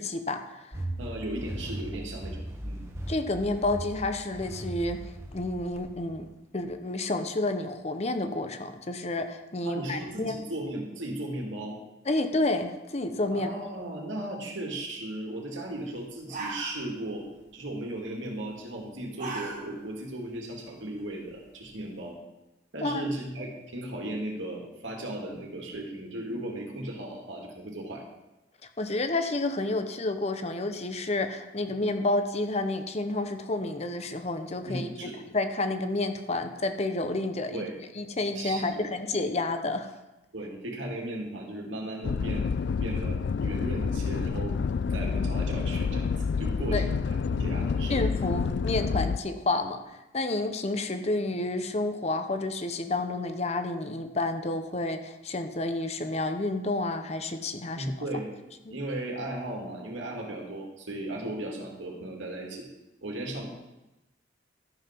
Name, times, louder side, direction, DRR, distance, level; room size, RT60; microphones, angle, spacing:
voice 1, 0.0-0.8 3.1-6.3 6.5-10.3 12.1-13.5 22.8-23.1 28.8-34.9 35.3-37.6 38.0-39.9 46.7-46.8 47.9-57.9 58.7-58.8, left 2 dB, 35° left, 8 dB, 0.8 m, -30 dB
sound 1, 0.7-6.6, right 1 dB, 15° right, 1.3 m, -38 dB
voice 2, 1.0-2.8 9.6-11.8 13.3-17.3 17.5-22.2 22.7-28.0 34.7-35.2 37.5-37.8 38.3-38.9 40.3-44.6 44.9-47.0 47.3-48.0 57.8-58.3 58.7-62.7 63.0-63.5, right 1 dB, 85° right, 0 dB, 2.4 m, -36 dB
sound 2, 15.8-15.9 16.2-17.2 17.5-17.9 18.9-19.9 20.3-20.4 20.9-22.0, right 3 dB, 40° right, 1.8 m, -38 dB
sound 3, 42.0-49.2, left 5 dB, 60° left, 0.3 m, -28 dB
12.5 x 5.7 x 6.0 m, 0.99 s
head